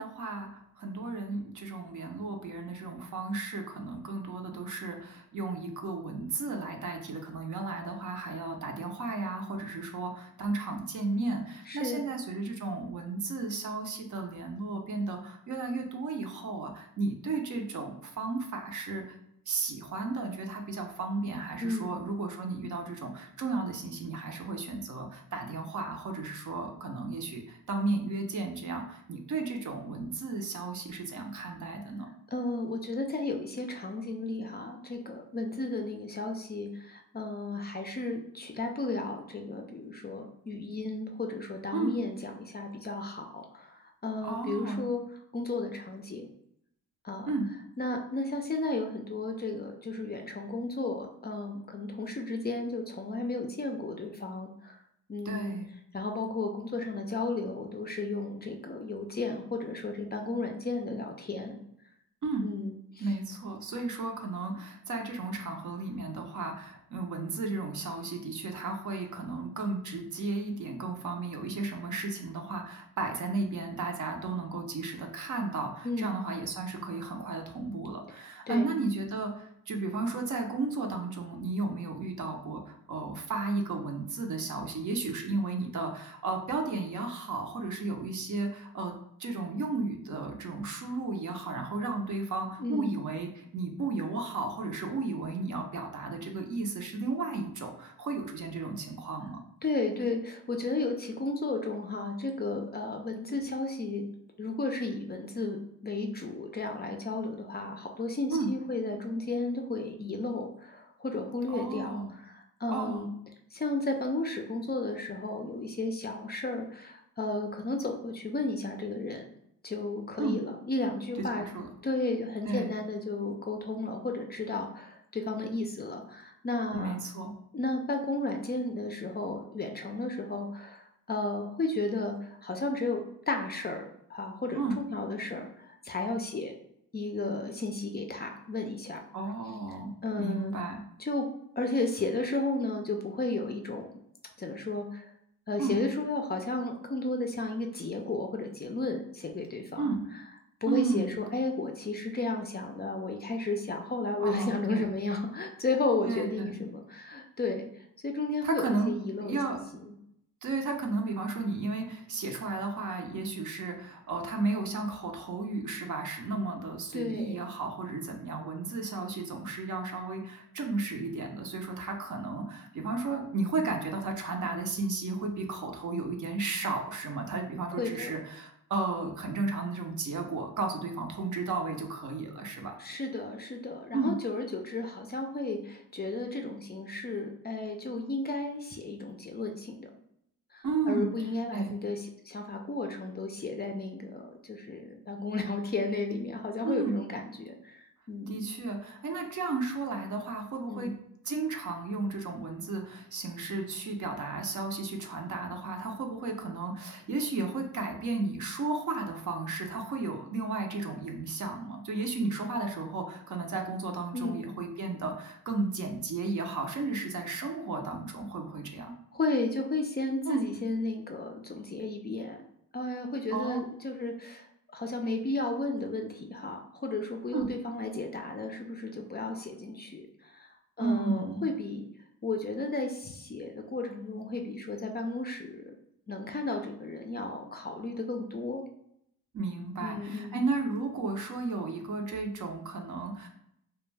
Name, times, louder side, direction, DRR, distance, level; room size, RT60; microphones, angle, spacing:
voice 1, 0.0-19.2 19.5-32.1 41.7-42.0 44.2-44.9 47.3-47.5 55.2-55.7 62.2-62.5 63.0-99.4 108.3-108.5 111.5-112.1 112.7-113.1 120.2-120.4 121.2-121.7 122.5-122.7 126.7-127.3 134.5-134.8 139.1-139.9 140.2-140.8 145.6-145.8 149.8-150.0 150.7-151.1 154.2-154.8 156.0-156.6 158.4-158.9 159.2-159.6 160.4-182.7 183.9-184.2 190.6-191.1 191.5-191.8 196.6-197.0 198.3-200.9 201.2-218.9 220.3-220.4 223.3-223.6 227.3-227.5 230.8-231.5 239.3-243.3, right 3 dB, 55° right, 3 dB, 0.6 m, -34 dB
voice 2, 11.7-12.0 21.6-21.9 32.3-45.0 45.3-46.3 47.0-47.3 47.8-54.8 55.1-55.6 55.9-61.6 62.4-63.1 75.8-76.1 78.2-78.7 92.6-92.9 99.6-104.1 104.4-113.1 113.5-119.3 119.6-121.5 121.8-126.9 127.5-133.8 134.1-136.5 136.9-139.0 140.0-140.6 141.0-141.3 141.6-143.9 144.4-145.1 145.5-149.9 150.6-159.4 159.8-159.9 166.9-167.3 177.8-178.1 182.8-189.9 190.5-198.4 200.7-200.9 214.1-214.4 219.1-222.4 222.7-224.5 224.7-230.5 230.8-231.9 232.2-235.6 236.1-238.6 239.8-240.4, left 2 dB, 30° left, 4 dB, 0.4 m, -33 dB
2.2 x 2.2 x 3.2 m, 0.72 s
cardioid pair, 65°, 36 cm